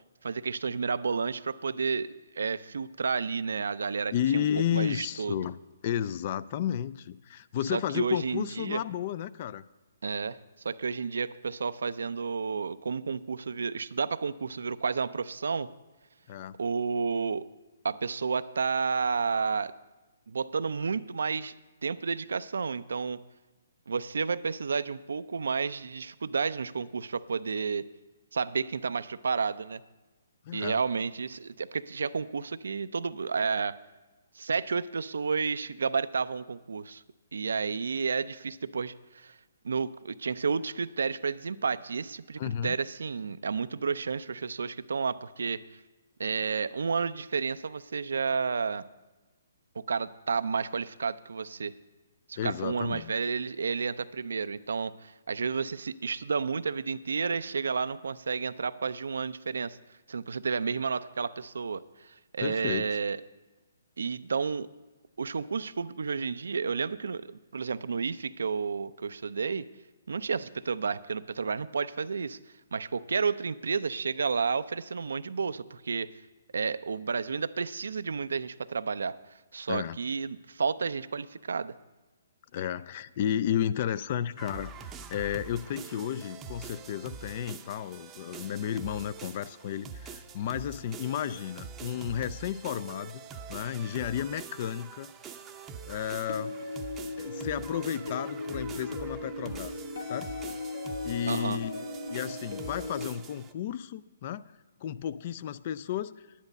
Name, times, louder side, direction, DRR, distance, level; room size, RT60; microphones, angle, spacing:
voice 1, 0.2-2.1 2.4-4.5 4.7-5.4 7.7-8.8 10.0-10.4 10.6-15.7 16.6-17.4 17.8-19.7 20.3-21.5 21.8-23.2 23.9-27.9 28.3-29.8 30.5-33.7 34.4-37.0 37.3-39.4 39.6-45.6 46.2-48.8 49.8-51.7 52.3-59.8 60.1-63.2 64.0-64.7 65.2-69.7 70.1-72.4 72.7-76.1 76.5-79.2 79.5-81.7 101.3-101.6, right 5 dB, 75° right, 14 dB, 0.4 m, -31 dB
voice 2, 4.1-5.6 5.8-9.6 16.3-16.6 30.4-30.8 42.4-42.8 52.4-53.1 62.4-62.9 79.7-80.0 82.5-93.2 93.5-95.1 95.9-96.6 97.2-99.8 100.1-100.4 101.0-104.5 104.8-106.3, left 10 dB, 45° left, 17 dB, 0.4 m, -32 dB
sound 1, 84.4-103.5, right 6 dB, 15° right, 0.6 m, -45 dB
sound 2, 96.3-103.1, left 2 dB, 75° left, 1.7 m, -37 dB
10.5 x 10.0 x 5.2 m, 1.2 s
hypercardioid pair, 145°, 0 cm